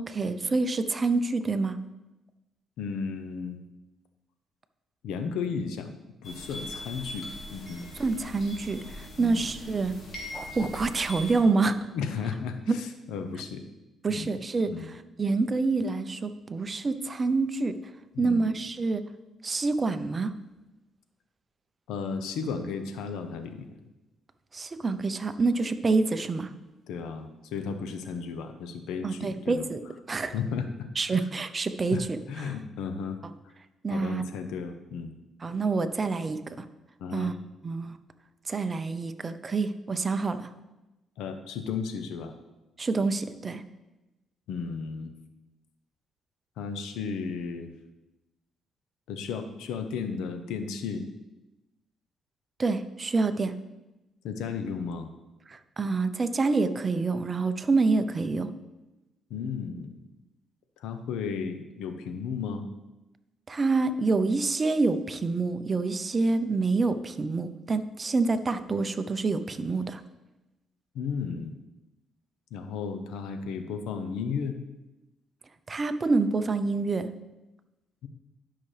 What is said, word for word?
OK，所以是餐具对吗？嗯，严格意义上不算餐具。嗯算餐具，那是火锅调料吗？呃，不是。不是，是嗯严格意义来说不是餐具，那么嗯，是吸管吗？呃，吸管可以插到它里面。吸管可以插，那就是杯子是吗？对啊，所以它不是餐具吧？它是杯哦，对，具，对吧？杯子是是杯具。嗯哼，好吧，你那猜对了。嗯好，那我再来一个，嗯嗯嗯，再来一个，可以，我想好了，呃，是东西是吧？是东西，对，嗯，它是呃需要需要电的电器，对，需要电，在家里用吗？啊、在家里也可以用，然后出门也可以用。嗯，它会有屏幕吗？它有一些有屏幕，有一些没有屏幕，但现在大多数都是有屏幕的。嗯，然后它还可以播放音乐。它不能播放音乐，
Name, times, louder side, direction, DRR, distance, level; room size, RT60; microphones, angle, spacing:
voice 1, 0.0-1.8 8.0-9.9 10.3-11.8 12.7-12.8 14.0-14.7 15.2-17.8 18.2-19.0 19.4-20.3 24.5-26.5 29.0-29.8 30.1-30.3 31.0-32.2 32.4-32.5 33.8-34.2 35.4-36.6 37.1-37.3 37.6-38.0 38.5-40.5 42.8-43.6 52.6-53.5 55.5-58.5 63.5-70.0 75.7-77.1, right 3 dB, 30° right, 10 dB, 0.6 m, -27 dB
voice 2, 2.8-3.6 5.0-5.9 6.2-7.9 9.2-9.4 11.9-13.6 14.1-14.3 14.7-14.9 18.1-18.4 21.9-23.7 26.9-29.7 30.3-30.9 31.9-33.2 33.9-35.1 37.0-37.4 41.2-42.3 44.5-45.1 46.6-47.7 49.1-51.1 54.2-55.1 59.3-60.0 60.8-62.7 70.9-71.6 72.5-74.6 78.0-78.1, left 5 dB, 90° left, 8 dB, 0.7 m, -34 dB
sound 1, 6.2-11.4, left 1 dB, 50° left, 2.4 m, -41 dB
11.0 x 5.8 x 3.3 m, 1.0 s
cardioid pair, 90°, 0 cm